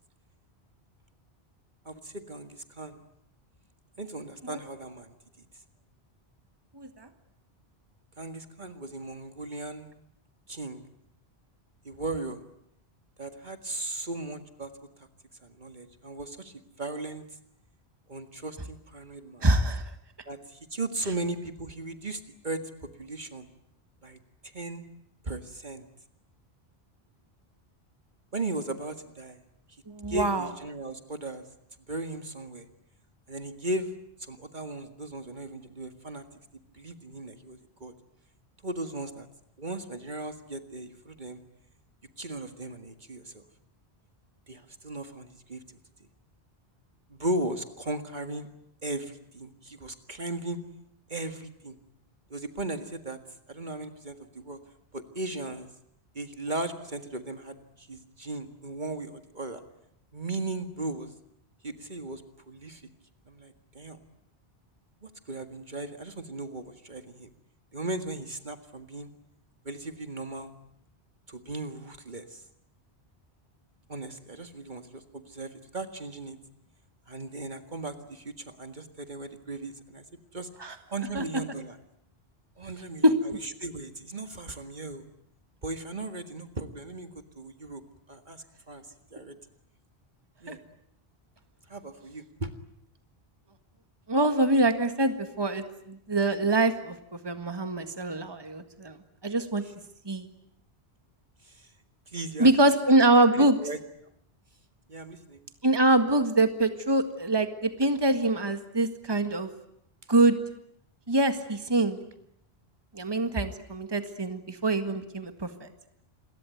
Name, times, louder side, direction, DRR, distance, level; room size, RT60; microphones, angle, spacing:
voice 1, 1.9-3.0 4.0-5.2 8.2-9.9 10.5-10.8 11.8-12.4 13.2-14.7 15.0-15.1 15.4-17.2 18.1-19.5 20.3-23.5 24.0-24.2 24.5-24.8 25.2-25.9 28.3-29.4 30.1-31.4 31.9-32.7 33.3-33.9 34.2-36.3 36.7-37.9 38.6-39.3 39.6-41.4 42.2-43.4 44.5-45.6 47.1-48.5 48.8-50.6 51.1-51.8 52.3-53.2 53.5-54.6 54.9-55.7 56.2-59.6 60.1-61.1 61.6-62.8 63.3-64.0 65.0-67.3 67.7-69.1 69.6-70.5 71.3-72.4 73.9-76.4 77.1-80.0 80.3-80.5 80.9-81.8 82.6-85.1 85.6-87.8 88.1-88.9 89.1-89.4 90.4-90.6 91.7-92.6 101.4-101.7 102.1-102.5 103.3-103.8 104.9-105.5, right 2 dB, 50° right, 8 dB, 2.0 m, -37 dB
voice 2, 6.8-7.1 19.4-19.8 29.9-30.5 80.6-80.8 81.1-81.2 83.0-83.2 90.5-90.6 94.1-99.0 99.2-99.6 100.1-100.3 102.4-103.6 105.6-109.5 110.1-110.4 111.1-112.0 112.9-115.7, right 2 dB, 25° right, 8 dB, 1.8 m, -24 dB
28.5 x 22.5 x 9.3 m, 0.74 s
omnidirectional pair, 1.1 m